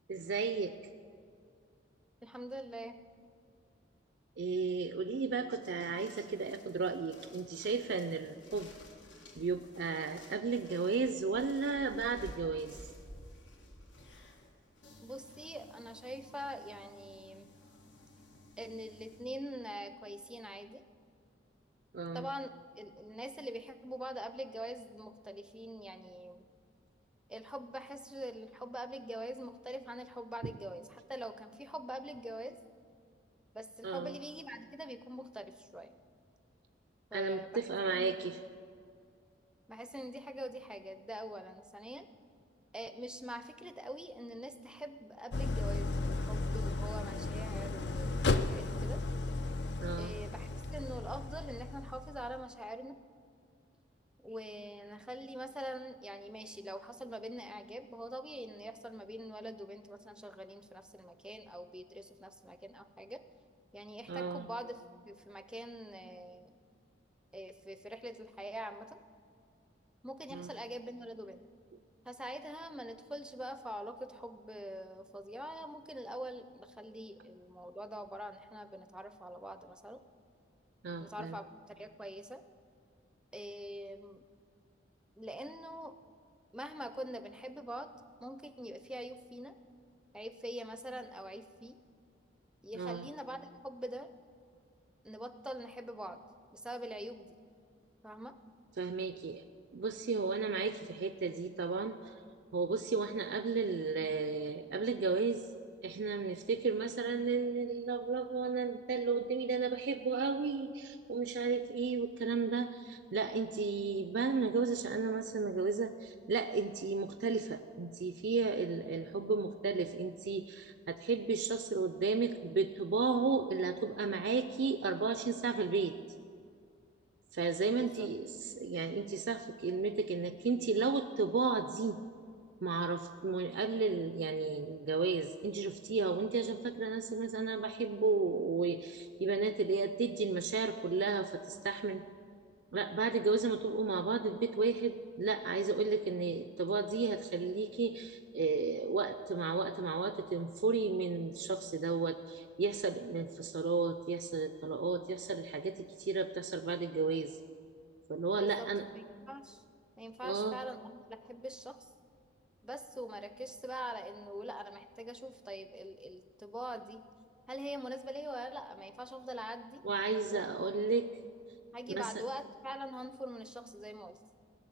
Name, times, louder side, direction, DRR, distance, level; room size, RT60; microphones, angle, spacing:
voice 1, 0.1-0.7 4.4-8.7 9.3-12.8 21.9-22.3 33.8-34.1 37.1-38.4 49.8-50.2 64.1-64.5 70.3-70.5 80.8-81.4 92.7-93.1 98.8-99.4 99.7-102.1 102.5-105.5 105.8-125.9 127.3-132.0 132.6-142.0 142.7-157.4 158.1-158.9 160.2-160.6 169.8-171.1 171.9-172.1, right 4 dB, 60° right, 9 dB, 0.4 m, -33 dB
voice 2, 2.2-3.0 15.0-17.5 18.6-20.8 22.1-26.5 27.3-32.6 33.5-35.9 37.1-38.3 39.7-42.1 42.7-49.0 50.0-53.0 54.2-63.2 63.7-66.5 67.3-69.0 70.0-71.4 72.1-80.0 81.0-82.4 83.3-84.2 85.2-85.9 86.5-87.9 88.2-89.5 90.1-91.8 92.6-94.1 95.0-96.2 96.5-97.3 98.0-98.4 127.8-128.1 158.4-159.6 160.0-161.9 162.6-167.0 167.5-169.8 170.3-170.4 171.7-174.2, equal, 5° right, 10 dB, 0.5 m, -44 dB
sound 1, 5.6-19.4, left 1 dB, 80° left, 1.7 m, -55 dB
Idling, 45.3-52.4, left 2 dB, 65° left, 0.5 m, -35 dB
16.5 x 7.0 x 8.7 m, 2.2 s
head